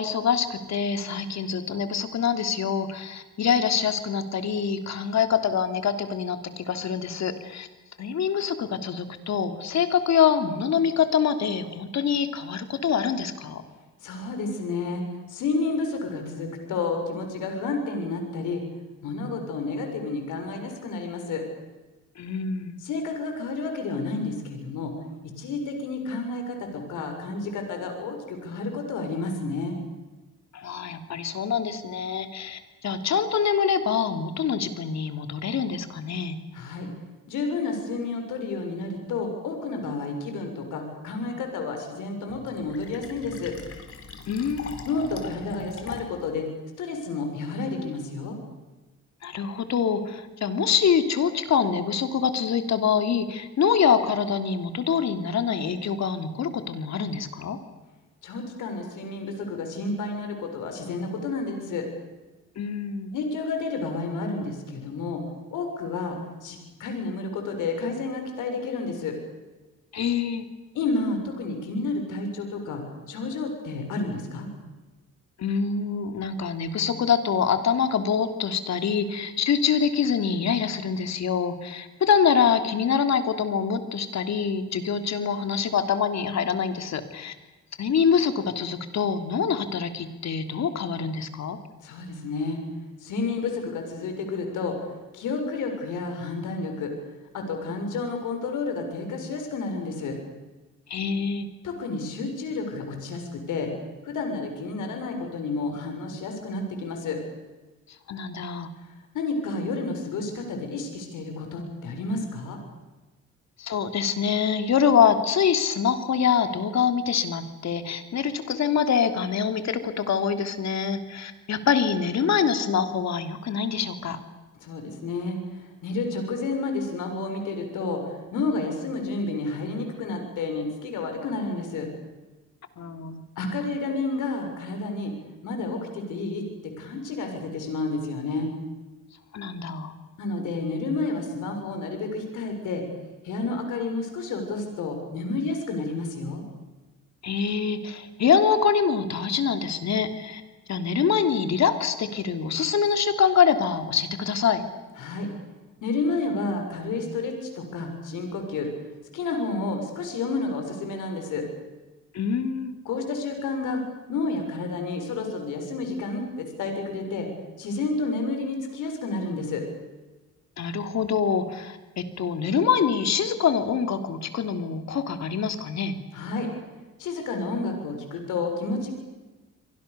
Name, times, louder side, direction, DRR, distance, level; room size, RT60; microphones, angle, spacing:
voice 1, 0.0-7.7 8.0-13.6 22.2-22.8 30.5-36.4 44.3-44.8 49.2-57.6 62.6-63.1 69.9-70.4 75.4-87.3 87.8-91.6 100.9-101.5 108.1-108.7 113.6-124.2 132.8-133.2 139.3-139.9 147.2-150.4 150.7-154.6 162.1-162.7 170.6-176.0, left 7 dB, 60° left, 8 dB, 3.2 m, -25 dB
voice 2, 14.0-18.6 19.0-21.4 22.8-24.9 25.4-29.8 36.5-36.9 37.3-43.6 44.9-46.5 46.8-48.4 58.2-61.9 63.1-65.2 65.5-69.2 70.7-72.8 73.1-74.5 91.8-92.6 93.0-94.8 95.1-96.9 97.3-100.2 101.6-103.7 104.0-107.2 109.1-112.6 124.6-131.9 133.4-135.1 135.4-138.5 140.2-142.8 143.2-146.4 155.0-155.3 155.8-158.7 159.1-161.4 162.9-163.8 164.1-167.3 167.6-169.6 176.1-176.5 177.0-178.9, left 3 dB, 85° left, 4 dB, 7.0 m, -30 dB
Fill (with liquid), 42.3-46.3, left 5 dB, 45° left, 4.3 m, -40 dB
30.0 x 24.0 x 7.0 m, 1.2 s
cardioid pair, 90°, 30 cm